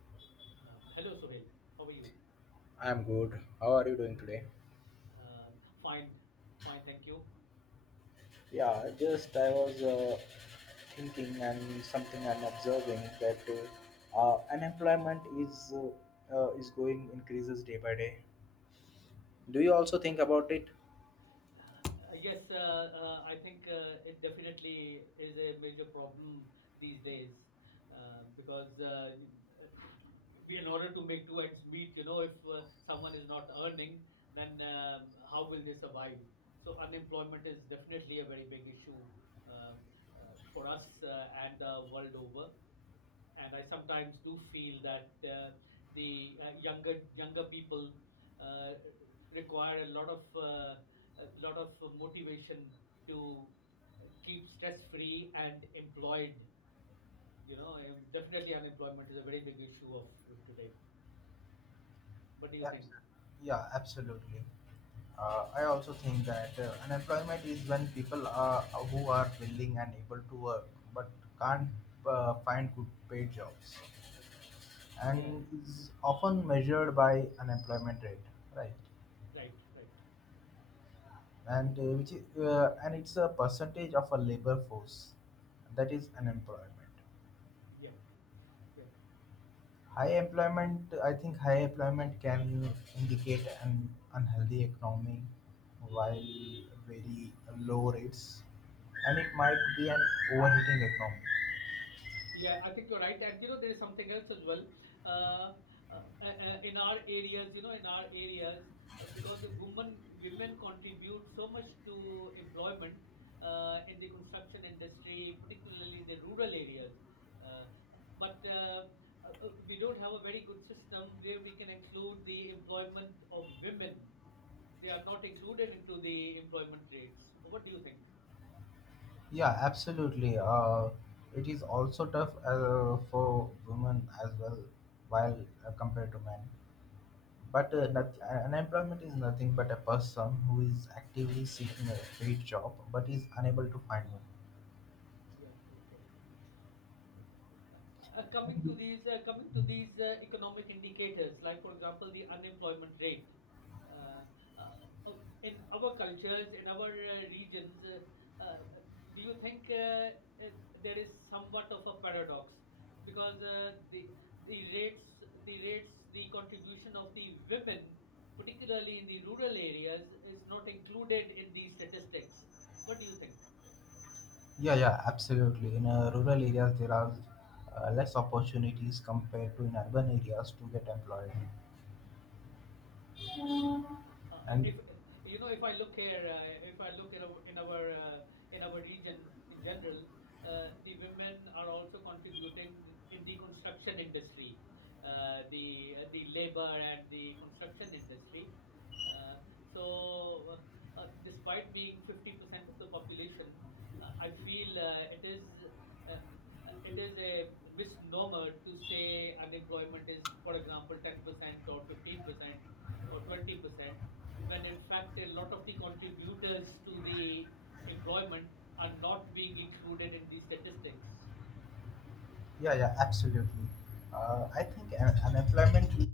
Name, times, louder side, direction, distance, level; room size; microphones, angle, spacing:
voice 1, 0.6-1.5 1.8-2.1 5.1-6.1 6.6-7.2 21.5-26.4 26.7-27.3 27.6-34.0 34.3-36.2 36.7-39.1 39.5-39.8 40.1-42.5 43.4-47.9 48.4-52.7 53.1-53.5 54.0-56.4 57.4-60.7 62.4-62.9 75.1-75.4 79.3-79.5 79.7-79.8 87.7-87.9 88.8-88.9 102.1-108.7 109.0-113.0 113.4-115.3 115.6-116.9 117.4-117.7 118.2-118.9 119.2-124.1 124.8-128.0 137.8-137.9 145.3-146.0 147.7-153.2 153.8-154.3 154.6-154.7 155.0-155.2 155.4-158.0 158.4-158.8 159.1-162.6 163.0-164.0 164.4-168.0 168.4-172.4 172.9-173.3 184.3-184.7 185.1-190.1 190.4-198.5 199.0-199.4 199.7-200.6 201.0-202.7 202.9-203.6 204.0-206.2 206.7-212.6 213.1-214.0 214.4-217.5 217.9-218.5 218.8-221.3, left 2 dB, 85° left, 0.7 m, -42 dB
voice 2, 2.8-4.4 8.5-10.2 11.0-13.7 14.1-15.9 16.3-18.1 19.5-20.6 62.6-62.7 63.4-64.2 65.2-70.6 71.0-71.1 71.4-71.7 72.1-73.5 75.0-78.2 78.6-78.7 81.5-84.8 85.8-86.6 90.0-93.9 94.1-95.3 95.9-96.6 96.9-98.3 98.9-102.4 129.3-130.9 131.3-134.6 135.1-136.4 137.5-140.8 141.2-144.0 148.6-148.7 149.5-149.7 174.6-177.2 177.7-181.4 183.2-184.0 184.5-184.7 199.0-199.2 206.9-207.0 208.8-209.0 222.6-223.7 224.1-226.1, left 5 dB, 15° left, 0.4 m, -33 dB
4.6 x 2.3 x 3.9 m
figure-of-eight pair, 90°, 0 cm